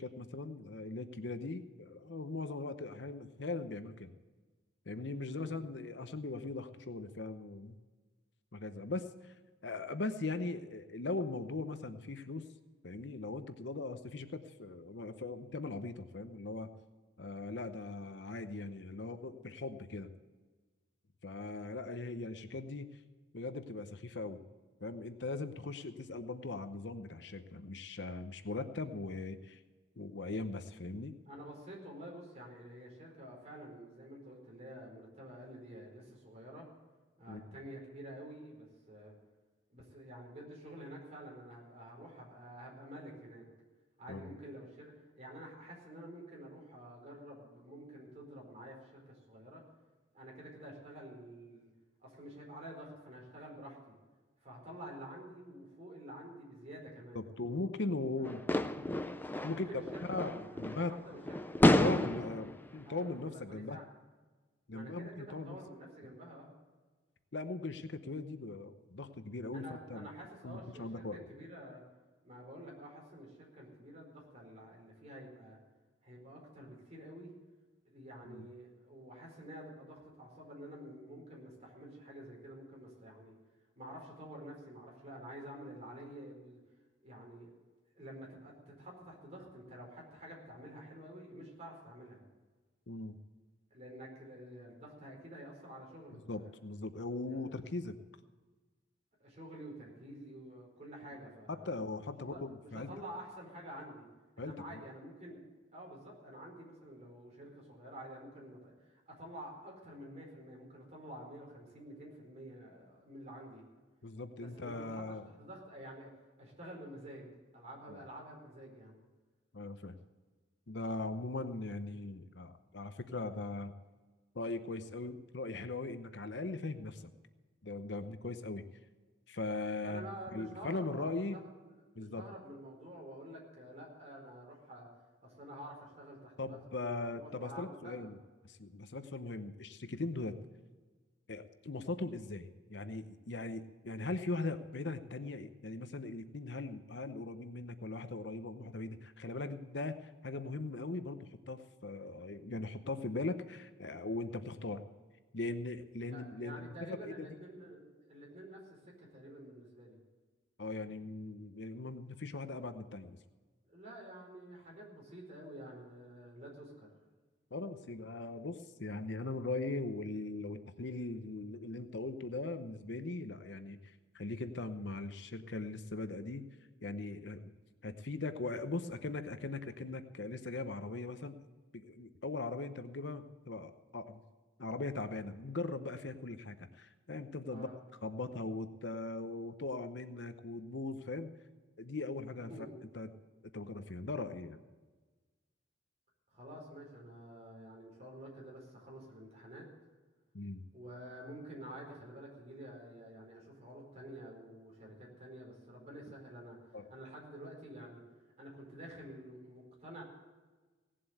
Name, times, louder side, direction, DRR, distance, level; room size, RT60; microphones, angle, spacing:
voice 1, 0.0-4.1 4.9-7.8 8.5-9.3 9.6-12.5 12.8-16.7 17.2-20.1 21.2-22.9 23.3-24.4 24.8-29.6 30.0-31.1 37.3-37.4 44.1-44.4 57.1-58.4 58.8-58.9 59.4-59.7 60.1-60.9 61.8-63.8 64.7-65.6 67.3-70.1 70.4-71.2 78.2-78.5 92.9-93.2 96.1-98.0 101.5-102.9 104.4-104.5 114.0-115.2 117.9-118.0 119.5-120.0 120.7-123.7 124.3-127.1 127.6-128.6 129.3-130.1 130.3-131.4 132.0-132.2 136.4-138.2 138.4-140.4 141.3-154.8 155.3-157.3 160.6-163.2 167.5-176.5 176.8-177.5 177.8-181.4 181.7-184.2 184.6-187.7 188.0-191.3 191.8-192.5 192.9-193.1 193.5-194.6 200.3-200.6 206.7-206.9, left 3 dB, 65° left, 10 dB, 0.8 m, -40 dB
voice 2, 5.3-5.6 31.3-36.7 37.2-39.1 39.7-43.4 44.0-49.6 50.1-51.7 52.0-53.9 54.4-57.3 58.2-58.4 59.4-62.0 62.4-63.9 64.7-66.5 69.5-71.8 72.2-75.6 76.0-77.3 77.8-83.4 83.8-86.6 87.0-87.5 87.9-92.2 93.7-96.5 97.2-97.6 99.2-101.7 102.3-102.4 102.7-104.1 104.4-105.4 105.7-113.6 114.4-116.1 116.4-119.0 129.8-131.2 131.6-134.9 135.2-138.2 156.1-160.0 163.7-166.9 187.5-187.7 192.4-192.7 196.3-199.6 200.7-206.6 206.9-208.0 208.4-210.0, right 1 dB, 35° right, -1 dB, 4.5 m, -50 dB
sound 1, 58.2-60.9 61.2-62.5, left 1 dB, 10° left, 0.5 m, -30 dB
17.0 x 7.7 x 7.9 m, 1.3 s
head